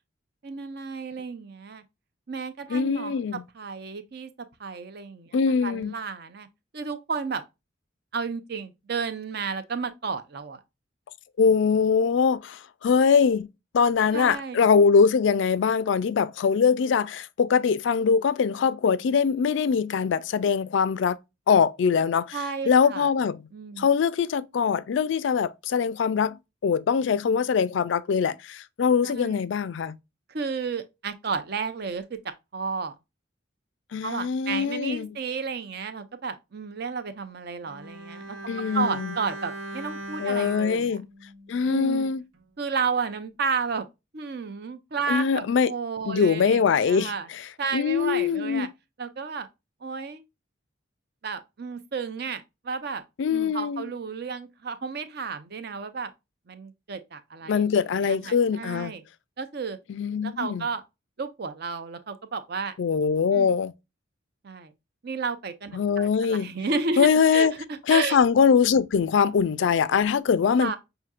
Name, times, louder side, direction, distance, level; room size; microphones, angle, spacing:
voice 1, 0.4-1.8 2.3-4.3 4.6-5.4 5.6-6.5 6.7-7.4 8.1-10.6 14.1-14.6 22.3-23.1 23.5-23.9 29.0-29.4 30.3-32.2 32.5-33.0 34.0-38.4 38.7-41.0 41.7-42.1 42.6-43.9 44.1-47.3 47.6-48.7 49.0-49.5 49.8-50.2 51.2-53.0 53.3-56.1 56.5-59.0 59.4-59.8 60.2-60.8 61.2-62.7 63.3-63.5 64.4-64.7 65.0-68.2 70.6-70.8, right 5 dB, 55° right, 0.6 m, -32 dB
voice 2, 2.7-3.4 5.3-5.9 11.4-13.5 13.7-21.2 21.5-22.4 22.7-23.4 23.8-26.4 26.6-30.0 33.9-35.1 38.5-39.1 40.2-41.1 41.5-42.2 45.1-45.7 46.1-47.5 47.7-48.7 53.2-53.8 57.5-58.9 59.9-60.6 62.8-63.7 65.7-66.5 67.0-67.5 67.9-70.8, left 6 dB, 70° left, 0.3 m, -22 dB
Bowed string instrument, 37.6-42.1 42.3-42.5, right 1 dB, 90° right, 1.1 m, -40 dB
5.8 x 2.7 x 2.3 m
head